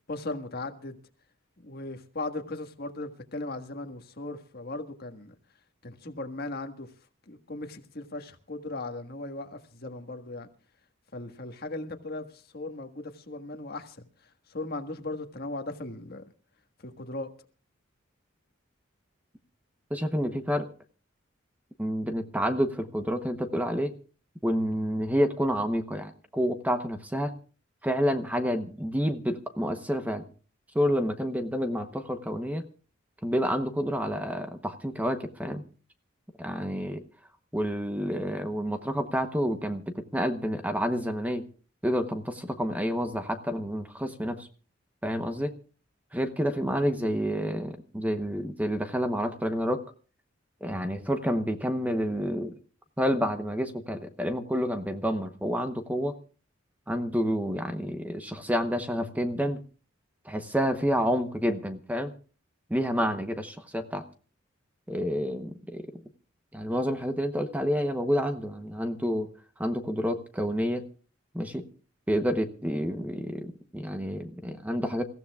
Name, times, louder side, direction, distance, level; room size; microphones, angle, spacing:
voice 1, 0.1-1.0 1.6-5.3 5.8-6.9 7.3-10.5 11.1-14.0 14.5-16.2 16.8-17.3, left 2 dB, 50° left, 1.6 m, -37 dB
voice 2, 19.9-20.7 21.8-23.9 24.4-27.3 27.8-30.2 30.7-32.6 33.2-35.6 36.4-37.0 37.5-41.4 41.8-44.5 45.0-45.5 46.1-49.8 50.6-52.5 53.0-56.1 56.9-59.6 60.3-62.1 62.7-64.0 64.9-65.8 66.5-69.3 69.6-70.8 71.3-71.6 72.1-75.0, equal, 10° right, 0.9 m, -29 dB
28.0 x 15.5 x 2.4 m
head